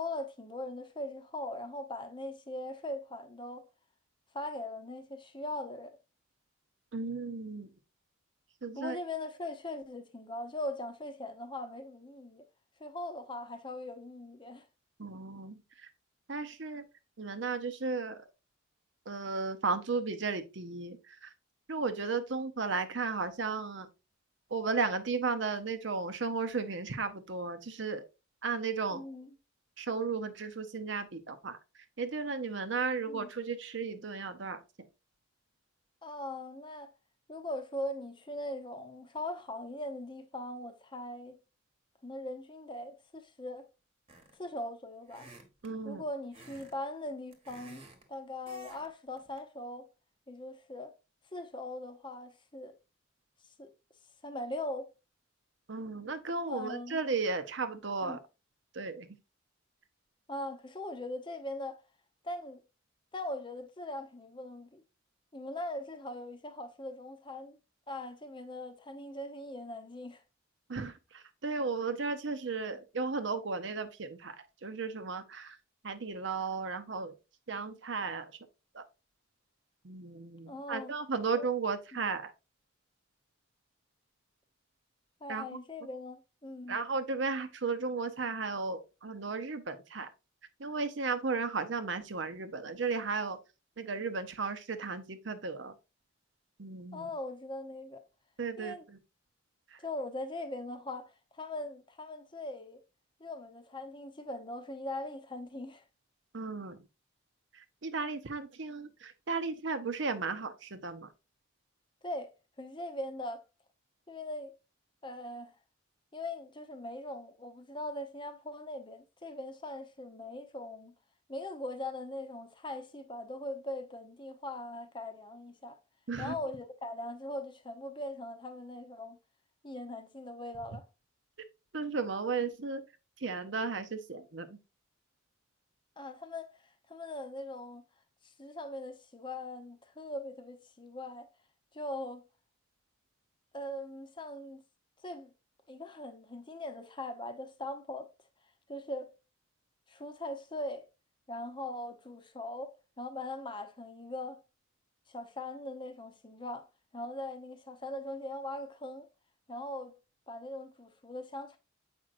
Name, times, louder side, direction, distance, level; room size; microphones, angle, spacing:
voice 1, 0.0-3.7 4.3-6.0 8.7-12.4 12.8-14.7 28.9-29.3 33.1-33.3 36.0-36.9 37.3-41.4 42.0-43.7 44.4-45.3 45.8-47.8 48.1-49.9 50.3-50.9 51.3-52.7 53.6-53.7 54.2-54.9 56.5-57.0 58.0-58.2 60.3-61.8 62.2-62.6 63.1-64.8 65.3-67.6 67.9-70.2 80.5-80.9 81.4-81.5 81.9-82.0 85.2-86.8 96.9-98.0 98.6-98.9 99.8-102.8 103.2-105.8 112.0-112.3 112.6-113.4 114.1-114.5 115.0-115.5 116.1-120.9 121.3-125.8 126.2-129.2 129.6-130.8 136.0-137.8 138.2-141.3 141.7-142.2 143.5-144.6 145.0-145.3 145.7-148.1 148.7-149.1 149.9-150.9 151.3-154.4 155.1-156.7 156.9-159.1 159.5-159.9 160.3-161.6, left 1 dB, 25° left, 0.8 m, -40 dB
voice 2, 6.9-7.7 8.6-9.0 15.0-15.6 16.3-16.8 17.2-18.2 19.1-21.0 21.7-23.9 24.5-28.0 28.4-29.0 29.8-31.6 32.0-34.6 45.6-46.0 55.7-58.2 58.8-59.1 70.7-74.3 74.6-75.6 75.8-77.1 77.5-78.3 78.7-78.8 79.8-82.3 85.3-85.4 86.7-90.1 90.6-93.4 93.8-95.7 96.6-97.1 98.4-98.7 106.3-106.8 107.8-111.1 126.1-126.3 131.7-132.8 133.2-134.5, right 4 dB, 60° right, 0.8 m, -34 dB
sound 1, 44.1-44.5 45.1-45.7 46.3-46.8 47.1-48.0 48.5-48.9 49.2-49.4, right 2 dB, 30° right, 1.3 m, -53 dB
7.5 x 5.3 x 2.5 m
head